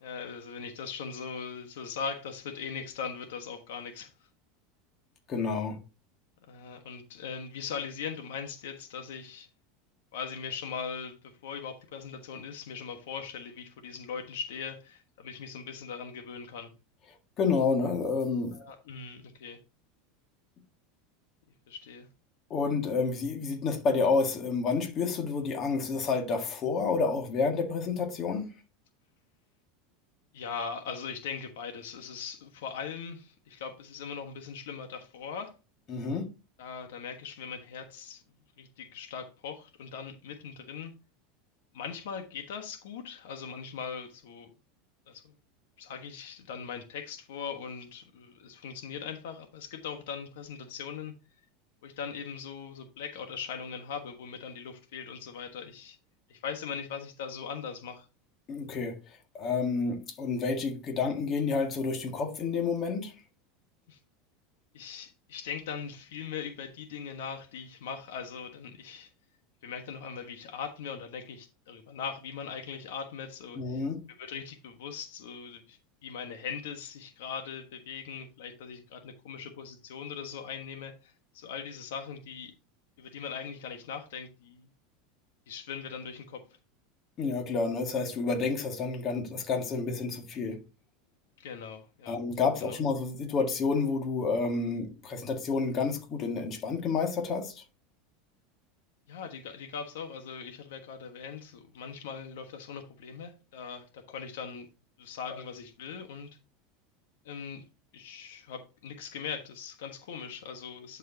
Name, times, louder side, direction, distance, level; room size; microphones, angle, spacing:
voice 1, 0.0-4.1 6.5-9.5 10.1-16.7 18.5-19.6 21.7-22.1 30.3-35.5 36.6-38.2 38.6-40.9 41.7-44.5 45.1-45.3 45.8-51.1 51.8-56.0 56.3-58.1 63.9-64.0 64.7-69.1 69.6-73.8 74.2-82.5 83.0-84.7 85.5-86.4 91.4-92.2 92.6-92.8 99.1-104.7 105.0-106.3 107.2-107.6 107.9-111.0, left 6 dB, 85° left, 1.3 m, -40 dB
voice 2, 5.3-5.8 17.4-18.5 22.5-28.5 35.9-36.3 58.5-63.1 73.6-74.0 87.2-90.6 92.1-97.6 105.3-105.4, left 4 dB, 35° left, 1.9 m, -29 dB
11.0 x 4.7 x 2.8 m
supercardioid pair, 135°, 0 cm